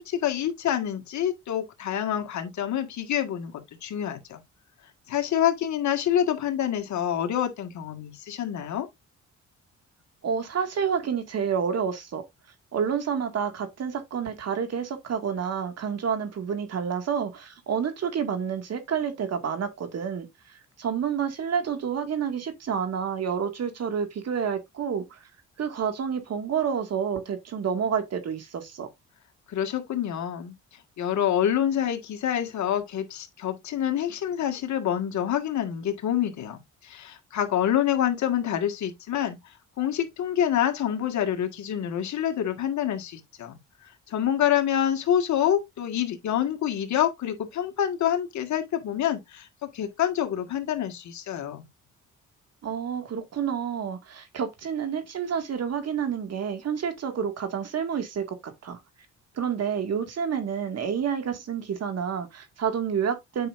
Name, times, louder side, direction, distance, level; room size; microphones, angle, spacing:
voice 1, 0.0-4.4 5.1-8.9 29.5-30.5 31.0-39.4 39.8-43.6 44.1-51.7, left 10 dB, 70° left, 1.8 m, -27 dB
voice 2, 10.2-12.2 12.7-25.3 25.6-28.9 52.6-58.4 58.6-58.8 59.4-63.5, right 7 dB, 55° right, 2.2 m, -29 dB
8.9 x 5.8 x 2.6 m
cardioid pair, 90°, 30 cm